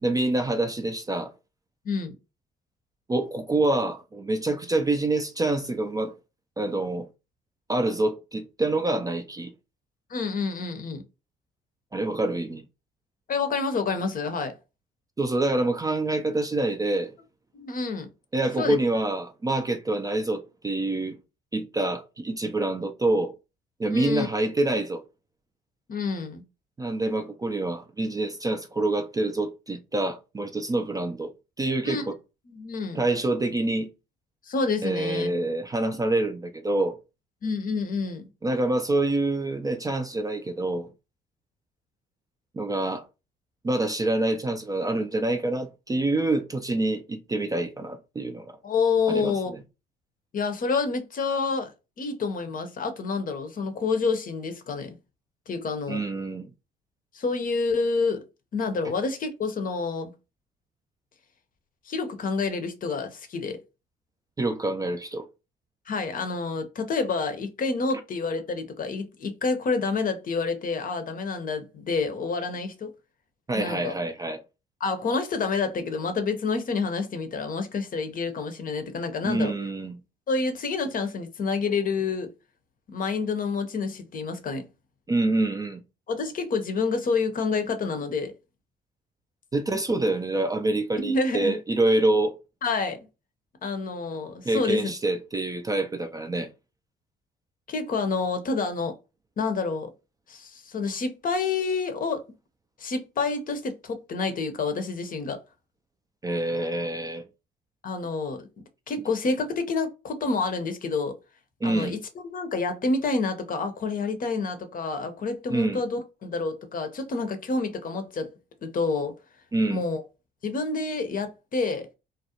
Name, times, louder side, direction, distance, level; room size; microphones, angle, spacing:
voice 1, 0.0-1.3 3.1-6.1 6.6-7.1 7.7-9.5 11.9-12.6 15.2-17.1 18.3-21.2 21.5-23.3 23.8-25.0 26.8-31.3 31.6-32.2 32.9-33.9 34.8-37.0 38.4-40.9 42.5-43.1 43.6-48.5 49.1-49.4 55.9-56.5 64.4-65.3 73.5-74.4 79.2-80.0 85.1-85.8 89.5-92.3 94.4-96.5 106.2-107.2 111.6-112.0 115.5-115.8 119.5-119.8, right 2 dB, 20° right, 0.4 m, -26 dB
voice 2, 1.8-2.1 10.1-11.0 13.3-14.6 17.5-18.1 18.6-18.8 23.9-24.3 25.9-26.4 31.8-32.0 32.5-33.0 34.5-35.3 37.4-38.3 48.6-49.6 50.3-51.7 52.0-55.0 55.5-56.0 57.1-58.2 58.5-60.1 61.9-63.6 65.9-72.9 73.5-73.9 74.8-79.5 80.3-82.3 82.9-84.6 86.1-88.3 91.0-91.6 92.6-93.0 93.6-94.9 97.7-99.0 99.4-99.9 100.3-102.2 102.8-105.4 107.8-108.4 108.9-111.2 111.6-112.0 112.2-118.3 118.6-119.1 119.7-120.0 120.4-121.9, left 4 dB, 45° left, 0.6 m, -28 dB
2.4 x 2.0 x 2.7 m
supercardioid pair, 65°, 20 cm